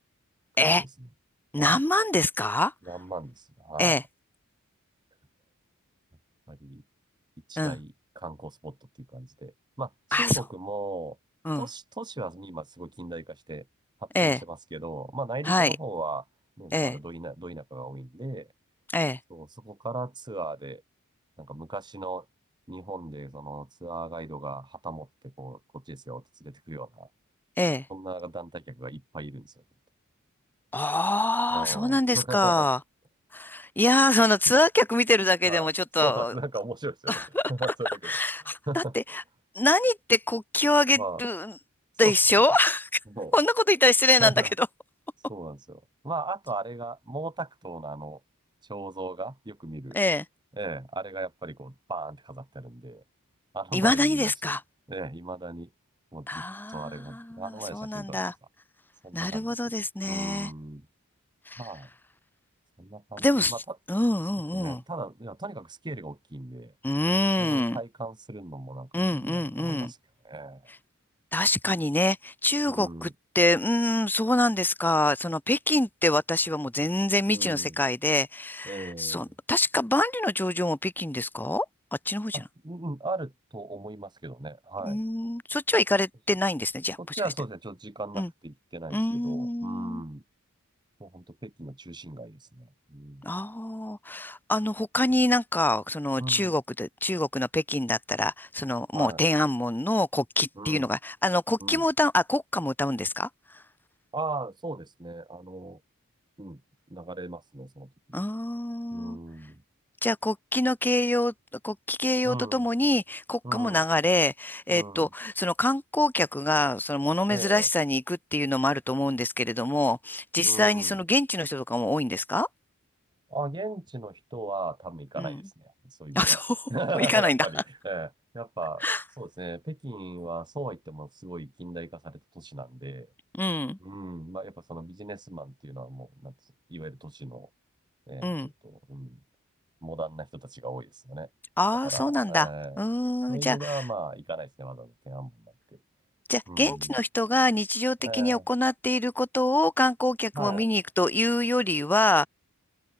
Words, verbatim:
え、何万ですか？何万ですが、ええ、やっぱり一大うん。観光スポットっていう感じで、まあ、中あ、そ国も、う。うん。都市、都市は今すごい近代化して発ええ、展してますけど、まあ、内陸のはい。方は、ね、ええ、まだど田、ど田舎が多いんで、ええ、そう、そこからツアーで、なんか昔の日本でそのツアーガイドが旗持ってこう、こっちですよって連れてくるような、ええ。そんな団体客がいっぱいいるんですよ。ああ、そうなんですうん。か。いやー、そのツアー客見てるだけでもはい。ちょっそうなんです。と、なんか面白いですよね。それで。だって、何って国旗をあげるはい。んそうそうそでしょ？ う。もこんなこと言ったら失礼う、なんだけど。そうなんですよ。まあ、あとあれが、毛沢東のあの、肖像がよく見る。ええ。ええ、あれがやっぱりこう、バーンって飾ってあるんで、あの前いまだにで見ましたよ。ですか？ええ、未だに、もうずっとあれが、あああ、の前そう写真なんだ。撮られました。そんななる感じですね。ほどですうーね。ん。まあ、そんな感でも、じで。まあ、た、うんうんうん。そうですね。ただ、いや、とにかくスケールが大きいんで、うそれをーん。体感するのもなんかうんういいなと思いまんうん。すけどね。確かにね、中国っうん。て、うーん、そうなんですか。その北京って私はもう全然未知の世うん。界で、えその、え、確か万里の長城も北京ですか？あっちの方じゃあ、ない？うんうん、あると思いますけどね。うーはい。ん、そっちは行かれてないんですね。じゃあ、そっもしかして。ちはそうですね。ちょっと時間なくうん。て行ってないうーですけど、うん。ん。もう本当北京の中心街ですね。ああ、あの、他になんか、そのうん。うん。中国で、中国の北京だったら、その、もうはい。天安門の国旗っうん。ていうのが、あの、国うん。旗も歌う、あ、国歌も歌うんですか？ああ、そうですね。あの、うん。流れますね、その時あに。うあー、ん。じゃあ国旗の掲揚、国旗掲揚ととうん。もに国歌も流うん。れ、えっと、うん。その観光客がその物え珍しえ。さに行くっていうのもあると思うんですけれども、実う際にそのん。現地の人とかも多いんですか？あ、現地の人は多分行かないでうん。すね。そういう意あ、味では。そう、行かないんだ。やっぱり、ええ、やっぱ、そうですね。北京はそうは言ってもすごい近代化された都市なんで、うん、うん、まあ、やっぱそのビジネスマンっていうのはもう、なんついわゆる都市の、ええ、ちょっうん。と、うん、モダンな人たちが多いですよね。だああ、そうから、なんだ。うええ、ーん。じゃあ、そういう意味ではまあ、行かないですね。わざわざ天安門なんて。じゃあ、現地うん、の人が日常的にええ、行っていることを観光客も見はい。に行くというよりは、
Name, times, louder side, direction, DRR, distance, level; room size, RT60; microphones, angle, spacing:
voice 1, 1.5-2.7 3.8-4.0 7.6-7.8 10.1-10.4 11.5-11.6 14.1-14.4 15.5-15.7 16.7-17.0 18.9-19.2 27.6-27.9 30.7-32.8 33.3-36.3 37.1-37.5 37.8-39.2 39.5-41.5 42.0-42.9 43.3-44.7 49.9-50.2 53.7-54.6 56.3-58.3 59.1-60.5 61.5-61.6 63.2-63.5 63.9-64.8 66.8-67.8 68.9-69.9 71.3-81.7 82.0-82.4 84.8-87.2 88.2-88.3 88.9-90.0 93.2-103.3 108.1-109.2 110.0-111.3 111.6-122.5 125.2-125.4 126.1-126.7 126.9-127.4 128.8-129.0 133.4-133.8 138.2-138.5 141.6-142.5 142.8-143.8 146.3-152.3, left 1 dB, 10° left, 0.9 m, -25 dB
voice 2, 2.8-4.0 6.5-6.8 7.5-11.2 11.5-13.7 14.0-16.2 16.6-18.5 19.3-20.8 21.4-22.2 22.7-27.1 27.9-29.6 31.5-32.7 35.5-35.7 36.0-38.1 38.4-38.9 41.0-41.2 42.0-42.1 43.1-43.3 44.2-44.5 45.3-48.2 48.7-50.0 50.6-53.0 53.5-54.5 54.9-55.7 56.1-58.2 59.0-59.7 60.0-60.9 61.6-61.9 62.8-63.8 64.5-66.7 67.4-70.0 70.2-70.7 72.7-73.1 77.3-77.8 78.6-79.4 82.3-85.0 87.0-90.2 91.0-93.3 96.2-96.5 98.9-99.2 100.6-100.9 101.6-101.8 104.1-105.8 106.4-106.6 106.9-108.2 108.9-109.6 112.2-112.7 113.4-113.8 114.7-115.1 117.3-117.7 120.4-121.0 123.3-126.4 126.7-128.8 129.2-133.1 133.8-136.3 136.7-137.5 138.1-139.2 139.8-141.3 141.8-142.8 143.3-145.5 146.5-147.0 148.0-148.5 150.3-150.7, right 2 dB, 20° right, 1.3 m, -37 dB
open air
head